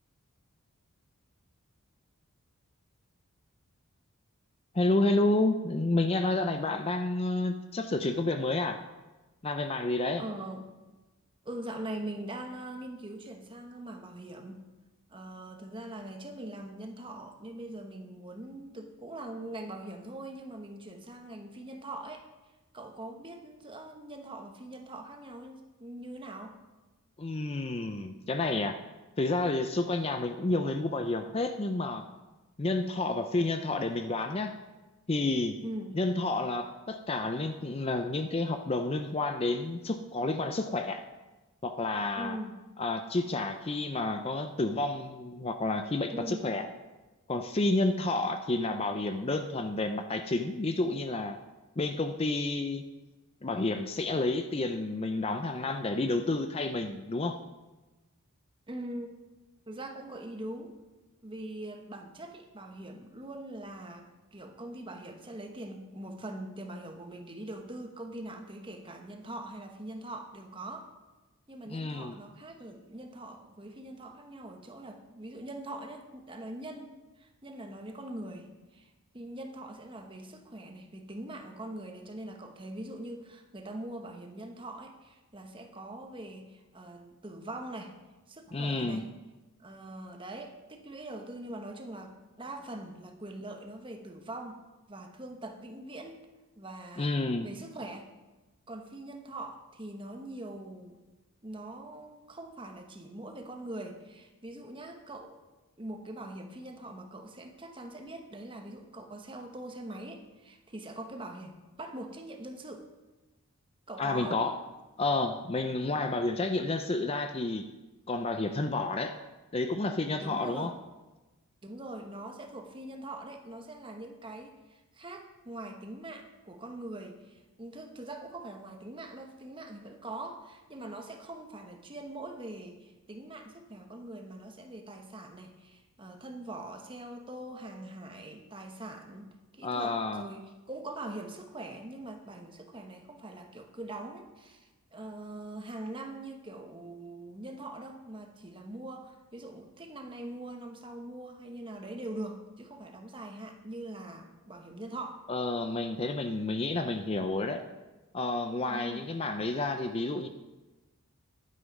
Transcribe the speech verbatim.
Hello, hello, mình nghe nói dạo này bạn đang ờ, sắp sửa chuyển công việc mới à? Làm về mảng gì đấy? Ờ, ừ, dạo này mình đang ờ, nghiên cứu chuyển sang mảng bảo hiểm. Ờ, thực ra là ngày trước mình làm nhân thọ nên bây giờ mình muốn thực cũng là ngành bảo hiểm thôi nhưng mà mình chuyển sang ngành phi nhân thọ ấy. Cậu có biết giữa nhân thọ và phi nhân thọ khác nhau như thế nào? Ừm, cái này à? Thực ra thì xung quanh nhà mình cũng nhiều người mua bảo hiểm hết, nhưng mà nhân thọ và phi nhân thọ để mình đoán nhé. Thì Ừ, nhân thọ là tất cả liên là những cái hợp đồng liên quan đến sức có liên quan đến sức khỏe, hoặc là ừ, à, chi trả khi mà có tử vong hoặc là khi bệnh tật sức ừ, khỏe. Còn phi nhân thọ thì là bảo hiểm đơn thuần về mặt tài chính, ví dụ như là bên công ty bảo hiểm sẽ lấy tiền mình đóng hàng năm để đi đầu tư thay mình, đúng không? ừ. Thực ra cũng có ý đúng. Vì bản chất ý, bảo hiểm luôn là kiểu công ty bảo hiểm sẽ lấy tiền một phần tiền bảo hiểm của mình để đi đầu tư, công ty nào cũng thế, kể cả nhân thọ hay là phi nhân thọ đều có. Nhưng mà nhân thọ nó Ừ, khác, ở nhân thọ với phi nhân thọ khác nhau ở chỗ là ví dụ nhân thọ nhé, đã nói nhân, nhân là nói đến con người, thì nhân thọ sẽ là về sức khỏe này, về tính mạng của con người này, cho nên là cậu thấy ví dụ như người ta mua bảo hiểm nhân thọ ấy là sẽ có về ờ, tử vong này, sức khỏe này. ừ, Ờ, đấy, tích lũy đầu tư, nhưng mà nói chung là đa phần là quyền lợi nó về tử vong và thương tật vĩnh viễn và về ừ, sức khỏe. Còn phi nhân thọ thì nó nhiều, nó không phải là chỉ mỗi về con người. Ví dụ nhá, cậu một cái bảo hiểm phi nhân thọ mà cậu sẽ chắc chắn sẽ biết đấy là ví dụ cậu có xe ô tô xe máy ấy, thì sẽ có cái bảo hiểm bắt buộc trách nhiệm dân sự. Cậu có à mình không? có. Ờ mình ngoài bảo hiểm trách nhiệm dân sự ra thì còn bảo hiểm thân vỏ đấy. Đấy cũng là phi nhân Đúng thọ đúng rồi. không? Đúng rồi, nó sẽ thuộc phi nhân thọ đấy, nó sẽ là những cái khác ngoài tính mạng của con người. Thực, thực ra cũng không phải là ngoài tính mạng đâu, tính mạng thì vẫn có, nhưng mà nó sẽ không phải là chuyên mỗi về tính mạng sức khỏe của con người, mà nó sẽ về tài sản này, ờ, thân vỏ, xe ô tô, hàng hải, tài sản, kỹ thuật, rồi À, cũng có bảo hiểm sức khỏe, nhưng mà bảo hiểm sức khỏe này không phải là kiểu cứ đóng ờ, hàng năm như kiểu nhân thọ đâu, mà chỉ là mua, ví dụ thích năm nay mua năm sau mua hay như nào đấy đều được, chứ không phải đóng dài hạn như là bảo hiểm nhân thọ. Ờ, mình thấy là mình mình nghĩ là mình hiểu rồi đấy. Ờ, ngoài những cái Ừ, mảng đấy ra thì ví dụ như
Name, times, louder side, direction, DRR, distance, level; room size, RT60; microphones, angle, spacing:
voice 1, 4.7-8.8 9.4-10.2 27.2-28.8 29.2-32.0 32.6-34.6 35.1-35.6 35.9-41.0 41.6-42.4 42.8-46.7 47.3-51.4 51.8-52.8 53.4-57.4 71.7-72.2 88.5-89.0 97.0-97.5 114.0-114.6 115.0-117.7 118.1-119.2 119.5-120.7 139.6-140.2 155.3-157.6 158.1-160.3, left 2 dB, 25° left, 7 dB, 0.5 m, -30 dB
voice 2, 10.2-10.7 11.4-14.6 15.1-22.2 22.7-26.6 35.6-36.0 42.2-42.6 46.1-46.5 58.7-59.1 59.7-60.7 61.2-64.1 64.3-70.9 71.5-76.9 77.2-87.9 88.3-89.1 89.6-94.6 94.9-96.2 96.6-98.1 98.7-101.0 101.4-105.4 105.8-112.9 113.9-114.4 115.7-116.1 120.2-120.7 121.6-139.3 139.5-155.2 158.7-159.0, right 1 dB, 20° right, 4 dB, 1.0 m, -42 dB
11.5 x 9.4 x 5.3 m, 1.1 s
head